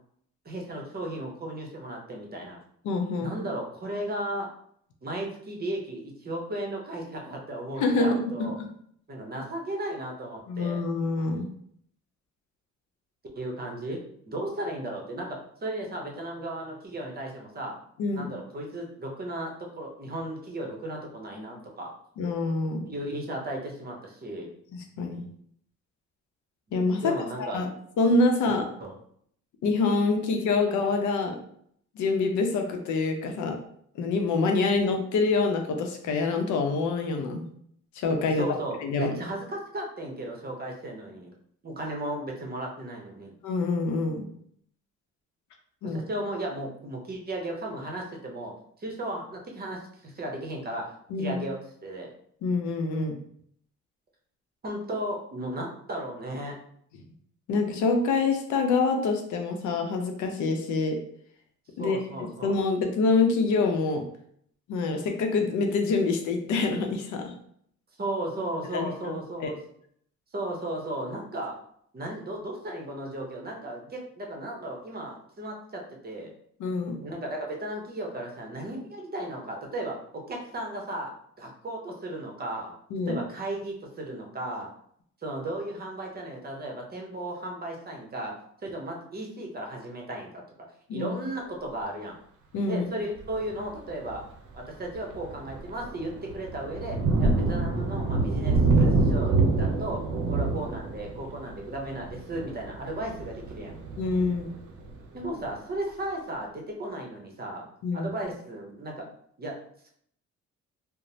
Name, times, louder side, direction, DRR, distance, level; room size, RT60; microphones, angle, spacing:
voice 1, 0.4-2.6 3.2-4.5 5.0-8.6 9.1-10.8 13.4-14.0 14.3-17.7 18.1-21.9 22.9-24.5 27.0-27.7 28.5-28.6 28.8-28.9 30.4-30.5 31.1-31.2 38.3-41.3 41.6-43.3 45.8-48.5 48.8-50.8 51.2-52.1 54.6-56.6 61.8-62.5 68.0-69.6 70.3-71.5 71.9-76.3 77.0-79.9 80.3-81.1 81.4-82.7 83.1-84.7 85.2-88.3 88.6-90.4 90.9-92.2 92.7-94.2 94.5-100.0 100.3-103.7 105.1-107.6 107.9-109.0 109.4-109.6, right 1 dB, 30° right, 0 dB, 0.7 m, -35 dB
voice 2, 2.8-3.3 7.8-8.7 10.5-11.5 18.0-18.2 22.2-22.9 25.0-25.2 26.7-27.1 27.5-27.7 28.0-28.7 29.6-31.4 32.0-33.6 33.9-37.5 38.0-38.5 38.8-39.2 43.4-44.3 45.8-46.0 51.1-51.4 52.4-53.2 57.5-61.0 61.8-64.0 64.7-67.3 68.7-69.1 69.4-69.5 76.6-77.0 82.9-83.2 90.9-91.1 92.5-92.9 104.0-104.5 107.8-108.1, left 3 dB, 75° left, 4 dB, 0.6 m, -26 dB
Thunder, 93.2-93.5 94.1-94.2 94.7-105.2, right 3 dB, 75° right, 0.6 m, -27 dB
2.9 x 2.0 x 2.7 m, 0.65 s
cardioid pair, 90°, 30 cm